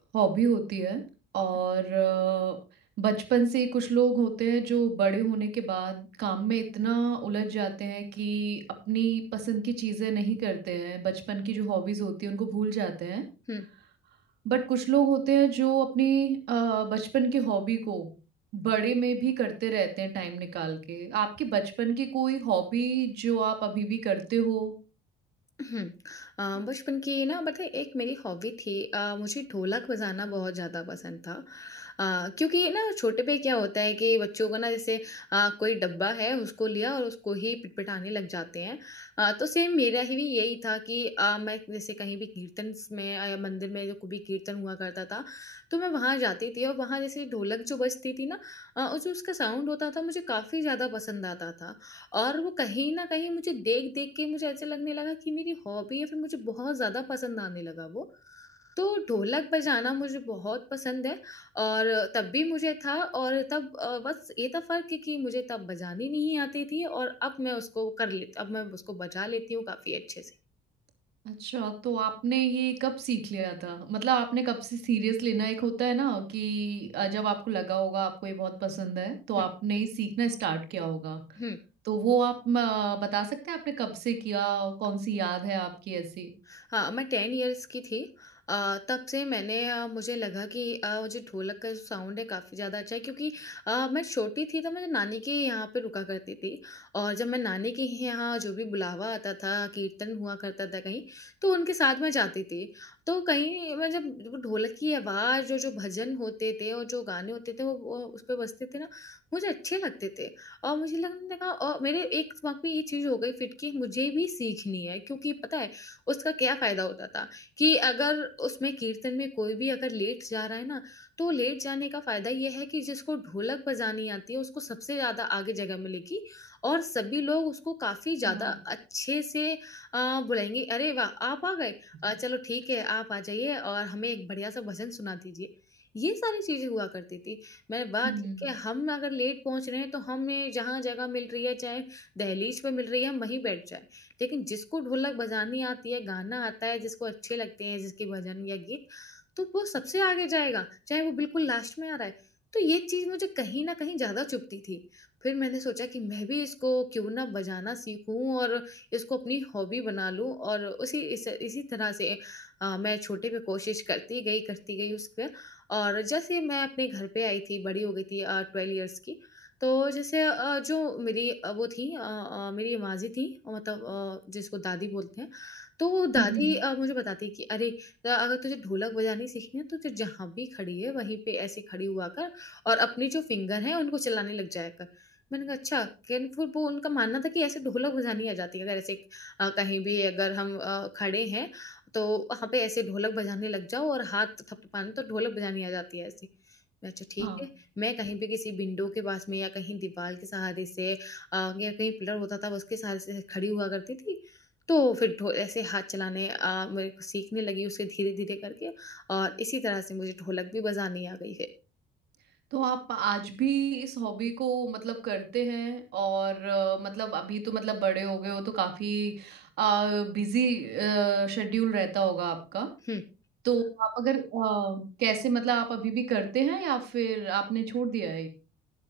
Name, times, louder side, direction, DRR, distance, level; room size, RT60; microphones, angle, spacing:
voice 1, 0.1-1.0 1.3-2.6 3.0-13.2 14.4-18.1 18.5-24.7 71.2-81.2 81.9-86.3 128.2-128.6 138.0-138.5 176.1-176.5 197.2-197.5 212.5-222.7 223.4-228.3, right 7 dB, 75° right, 5 dB, 2.6 m, -28 dB
voice 2, 25.6-70.3 79.4-79.5 81.4-81.6 86.5-135.5 135.9-138.1 138.4-152.1 152.5-184.7 185.3-196.1 196.8-197.5 197.8-204.4 204.7-211.5 222.9-223.0, left 2 dB, 20° left, 11 dB, 1.2 m, -31 dB
20.0 x 7.4 x 3.1 m, 0.30 s
cardioid pair, 110°, 17 cm